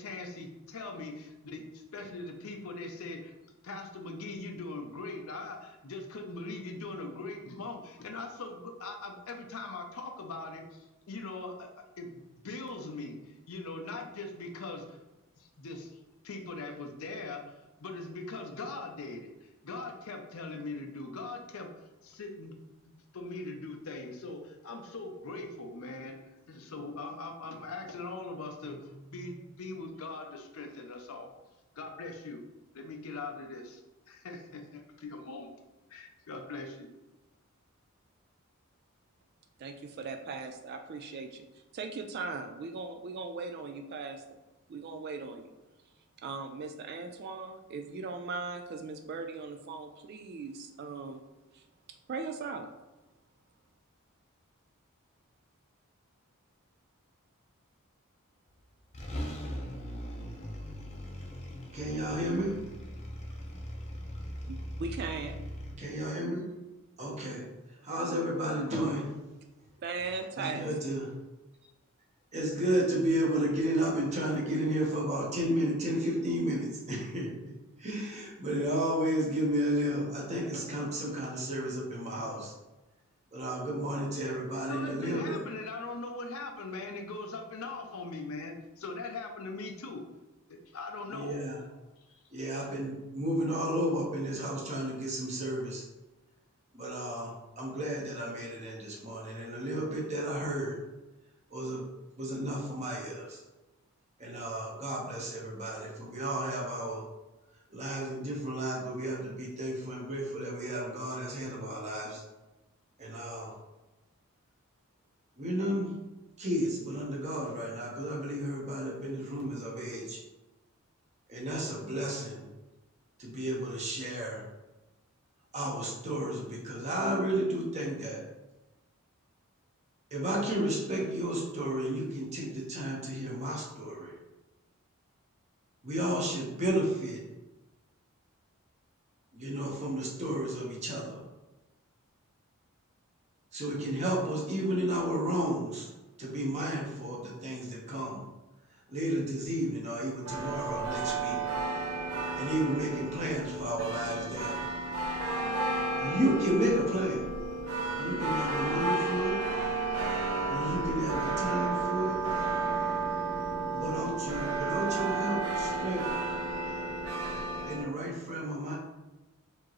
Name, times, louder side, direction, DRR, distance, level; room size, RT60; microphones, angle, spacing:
voice 1, 0.0-3.3 3.6-11.7 12.0-15.0 15.4-15.9 16.2-21.7 22.0-22.6 23.1-31.3 31.8-32.4 32.7-35.5 35.9-36.9 84.7-90.0 90.5-91.4 92.1-92.2, left 3 dB, 75° left, 4 dB, 0.6 m, -41 dB
voice 2, 39.6-41.5 41.7-44.2 44.7-45.5 46.2-51.2 51.5-51.6 52.1-52.7 64.5-65.4 69.8-70.9, right 4 dB, 45° right, 6 dB, 0.3 m, -39 dB
sound 1, 58.5-58.6 58.9-65.7, equal, 30° left, 0.6 m, -40 dB
voice 3, 61.7-62.6 65.8-66.5 67.0-67.5 67.8-69.1 70.4-71.1 72.3-77.5 77.8-82.5 83.3-85.4 91.1-91.6 92.3-95.8 96.7-100.8 101.5-101.8 102.2-103.4 104.2-107.0 107.7-112.2 113.0-113.5 115.4-115.9 116.4-120.2 121.3-122.4 123.2-124.4 125.5-128.2 130.1-134.1 135.8-137.2 139.3-141.2 143.5-145.9 146.2-148.2 148.9-151.4 152.3-154.6 156.0-157.3 158.0-159.4 160.5-162.2 163.7-166.1 167.7-168.8, right 1 dB, 30° right, -2 dB, 1.0 m, -32 dB
sound 2, 150.2-167.8, right 3 dB, 85° right, 0.7 m, -32 dB
4.5 x 2.9 x 3.1 m, 1.0 s
head